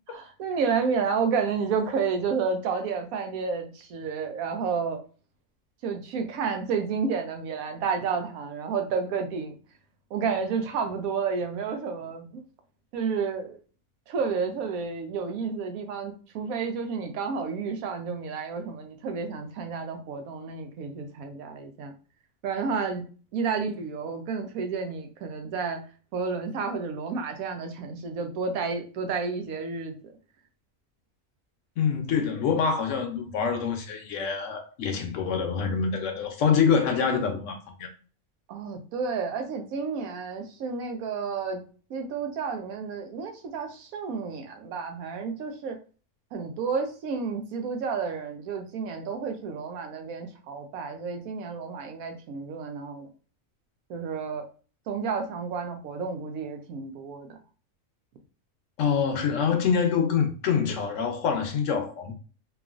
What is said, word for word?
那你来米兰，我感觉你就可以就是找点饭店吃，然后就去看最经典的米兰大教堂，然后登个顶，我感觉就差不多了，也没有什么就是特别特别有意思的地方，除非就是你刚好遇上就米兰有什么你特别想参加的活动，那你可以去参加一下。不然的话，意大利旅游更推荐你可能在佛罗伦萨或者罗马这样的城市就多待多待一些日子。嗯，对的，罗马好像玩儿的东西也也挺多的，我看什么那个那个方济各他家就在罗马旁边。哦，对，而且今年是那个基督教里面的，应该是叫圣年吧，反正就是很多信基督教的人，就今年都会去罗马那边朝拜，所以今年罗马应该挺热闹的，就是宗教相关的活动估计也挺多的。哦，是的，然后今年又更正巧，然后换了新教皇。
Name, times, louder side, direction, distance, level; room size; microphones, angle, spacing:
voice 1, 0.1-5.0 5.8-9.5 10.1-12.4 12.9-13.6 14.1-21.9 22.4-23.0 23.3-25.8 26.1-30.1 38.5-41.6 41.9-45.8 46.3-53.1 53.9-54.4 54.9-57.4, right 5 dB, 85° right, 1.0 m, -31 dB
voice 2, 31.8-37.9 58.8-62.1, left 6 dB, 70° left, 0.9 m, -25 dB
3.0 x 2.4 x 2.4 m
omnidirectional pair, 1.4 m